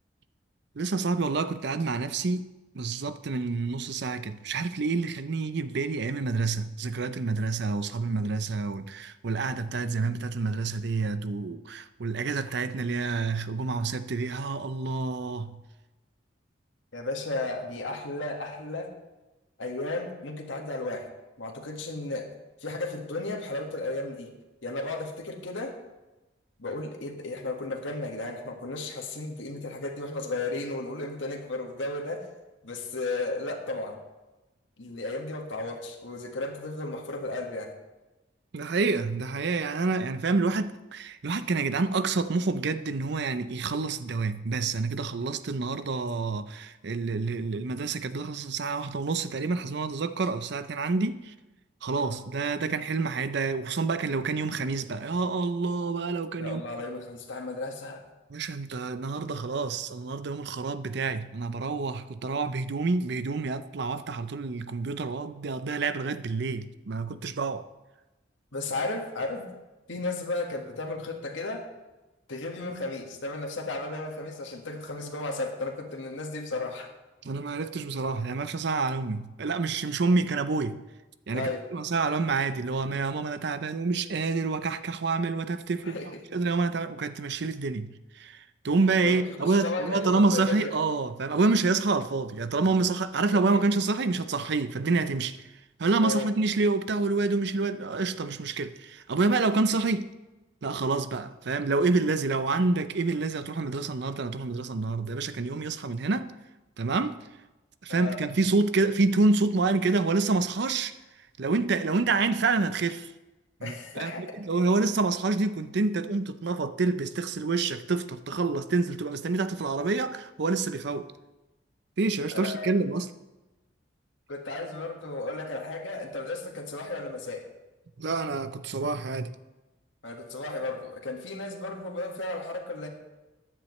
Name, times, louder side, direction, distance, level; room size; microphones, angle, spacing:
voice 1, 0.8-2.5 2.7-15.6 38.5-51.3 51.8-56.6 58.3-67.6 77.2-80.8 81.3-86.0 86.3-95.4 95.8-100.1 100.6-106.3 106.8-107.2 107.8-110.9 111.4-113.1 113.6-121.1 122.0-123.1 128.0-129.3, right 3 dB, 65° right, 0.6 m, -28 dB
voice 2, 16.9-18.9 19.6-21.1 21.4-22.3 22.6-24.3 24.6-25.8 26.6-32.3 32.6-34.0 34.8-37.7 51.9-52.2 56.4-58.0 68.5-69.5 69.9-71.7 72.3-76.9 81.3-81.6 85.8-86.1 89.0-90.7 93.5-93.6 96.0-96.3 107.9-108.2 113.6-114.2 122.3-122.7 124.3-127.5 130.0-132.9, left 2 dB, 90° left, 1.7 m, -34 dB
14.5 x 10.0 x 3.2 m
head